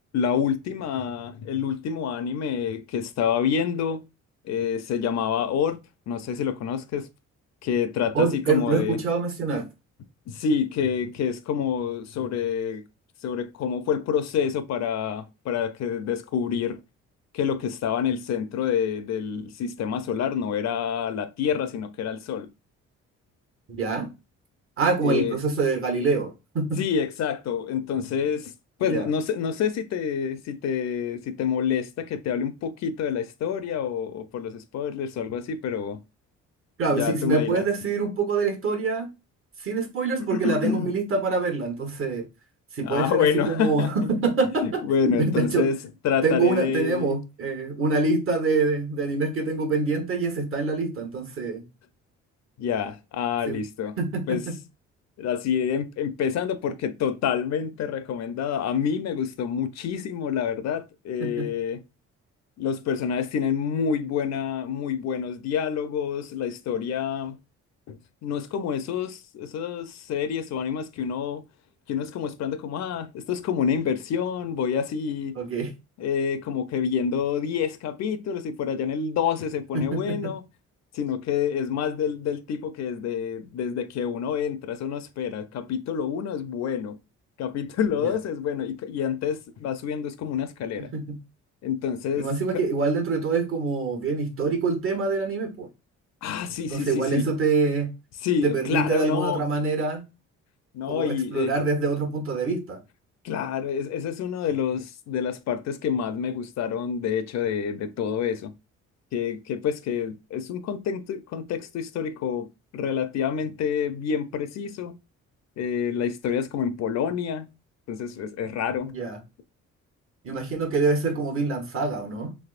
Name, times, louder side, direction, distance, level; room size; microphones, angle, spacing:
voice 1, 0.1-4.0 4.4-5.8 6.1-7.1 7.6-9.0 10.3-12.8 13.2-16.8 17.3-22.5 25.0-25.4 26.8-28.5 28.8-36.0 36.9-37.7 40.3-40.9 42.8-43.9 44.5-45.8 46.0-47.2 52.6-53.9 54.3-54.4 55.2-61.8 62.6-67.4 67.9-71.4 71.9-75.4 76.0-80.4 80.9-87.0 87.4-90.9 91.6-92.3 96.2-97.3 98.2-99.5 100.7-101.5 103.2-108.5 109.1-115.0 115.6-117.5 117.9-118.9, left 7 dB, 65° left, 0.5 m, -27 dB
voice 2, 8.1-9.6 23.7-24.1 24.8-26.8 28.8-29.1 36.8-39.1 39.6-42.2 42.7-45.7 46.2-51.6 53.5-53.6 54.0-54.6 61.2-61.5 75.3-75.7 79.7-80.3 88.0-88.1 90.8-91.2 92.1-95.7 96.7-97.9 98.4-100.1 100.9-102.8 118.8-119.2 120.2-122.4, right 4 dB, 45° right, 1.0 m, -25 dB
3.4 x 3.0 x 2.4 m
cardioid pair, 90°, 30 cm